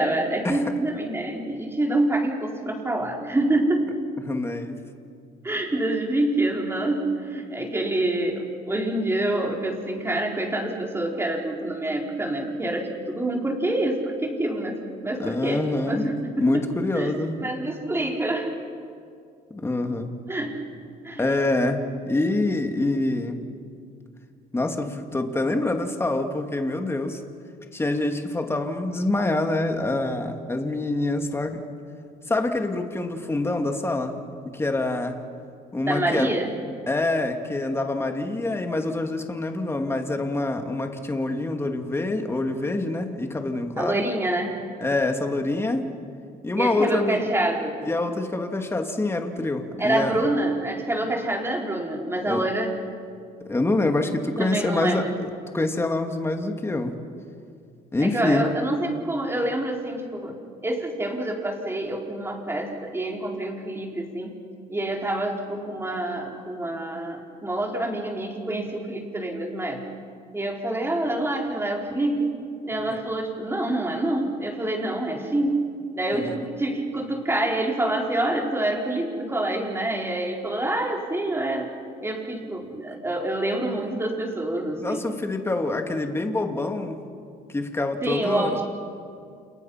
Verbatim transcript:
É, é que também, né, a gente não paga imposto pra falar. Né. Desde pequeno, nossa. É aquele hoje em dia eu eu penso assim: "Cara, coitada das pessoas que era adulto na minha época, né, porque era, tipo, tudo ruim. Por que isso? Por que aquilo? Mas mas por quê? Mas Aham. Muito curioso. mas me explica". Aham. É, e e nossa, eu f tô até lembrando dessa aula, porque, meu Deus, tinha gente que faltava desmaiar, né, a as menininhas lá sabe aquele grupinho do fundão da sala? Que era Da uma que a Maria? é, que andava a Maria e mais outras duas que eu não lembro o nome, mas era uma uma que tinha um olhinho do olho ver olho verde, né, e cabelinho A claro. loirinha, né? É, essa lourinha, e E a uma de outra cabelo ali cacheado? e a outra de cabelo cacheado. Sim, era o trio. Era E a a Bruna, a de cabelo cacheado era a Bruna, mas a Eu loira eu não lembro, acho que tu também conhecia não mais a lembro. tu conhecia elas mais do que eu. É que eu eu eu não Enfim. sei como eu lembro, assim, tipo, esses tempos eu passei eu fui numa festa e aí encontrei o Felipe, assim, e aí eu estava, tipo, com uma com uma uma outra amiga minha que conhecia o Felipe também na mesma época. E eu falei: "Ah, olha lá, aquele lá é o Felipe?" Daí ela falou, tipo: "Não, não é não". Eu falei: "Não, é sim". Daí eu, tipo, tive que cutucar ele e falar assim: "Olha, tu é o Felipe do colégio, né?" E aí ele falou: "Ah, sim, eu era". Eu fiquei, tipo eu eu lembro muito das pessoas, Nossa, o assim. Felipe é o aquele bem bobão que ficava Sim, o todo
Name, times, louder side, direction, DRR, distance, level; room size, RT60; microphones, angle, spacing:
voice 1, 0.0-3.9 5.4-16.7 16.9-17.1 17.4-18.5 20.3-20.5 21.0-21.3 35.8-36.5 43.8-44.5 46.6-47.8 49.8-52.7 54.4-55.1 58.0-60.3 60.6-64.3 64.7-69.8 70.3-72.4 72.6-75.7 75.9-81.7 82.0-85.0 88.0-88.6, right 1 dB, 15° right, 0 dB, 4.8 m, -26 dB
voice 2, 4.2-4.8 15.2-16.1 16.4-17.5 19.5-20.1 21.2-23.4 24.5-27.2 27.7-31.6 32.3-34.2 34.4-35.2 35.7-36.3 36.9-44.1 44.8-45.9 46.4-47.2 47.9-50.3 52.2-52.4 53.4-56.9 57.9-58.5 72.9-73.0 76.2-76.4 84.8-87.0 87.5-88.6, left 2 dB, 15° left, 5 dB, 2.3 m, -26 dB
29.5 x 29.0 x 5.8 m, 2.3 s
cardioid pair, 110°, 17 cm